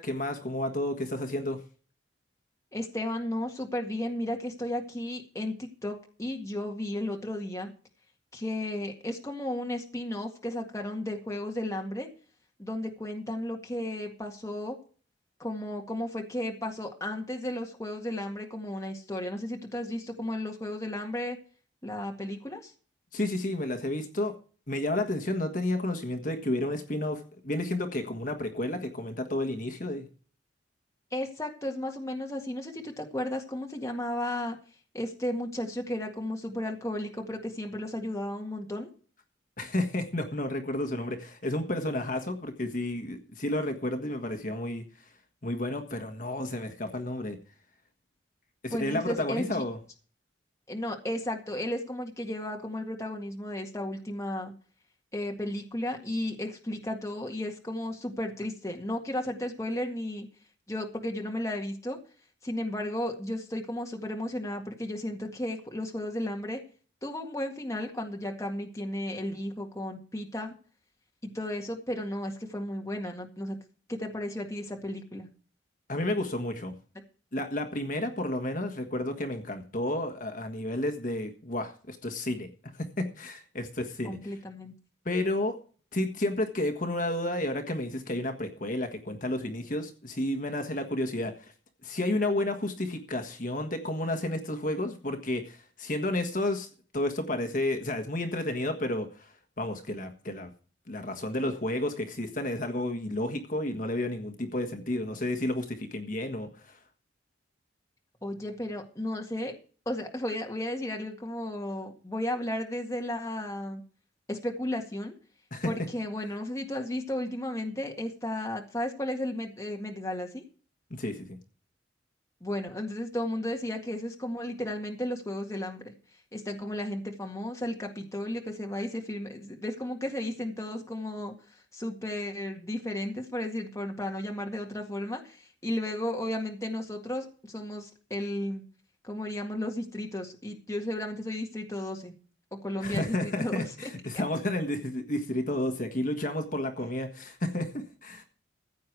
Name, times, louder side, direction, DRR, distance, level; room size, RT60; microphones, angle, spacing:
voice 1, 0.0-1.6 23.1-24.3 24.7-30.1 39.6-44.8 45.4-47.4 48.6-49.8 75.9-76.7 77.3-82.5 82.7-84.2 85.0-85.6 85.9-91.5 91.8-96.7 96.9-100.5 100.9-106.8 115.5-115.7 121.0-121.4 142.8-148.2, left 1 dB, 45° left, 5 dB, 1.5 m, -31 dB
voice 2, 2.7-7.7 8.3-12.1 12.6-14.8 15.4-21.4 21.8-22.7 31.1-34.6 34.9-38.9 48.7-49.6 50.7-54.5 55.1-60.3 60.7-62.0 62.4-66.6 67.0-70.5 71.2-73.6 73.9-75.3 84.0-84.7 108.2-109.5 109.9-113.8 114.3-115.1 115.6-120.4 122.4-125.9 126.3-138.6 139.0-142.1 142.6-143.9, left 1 dB, 15° left, 1 dB, 1.8 m, -34 dB
15.5 x 8.6 x 4.7 m, 0.40 s
head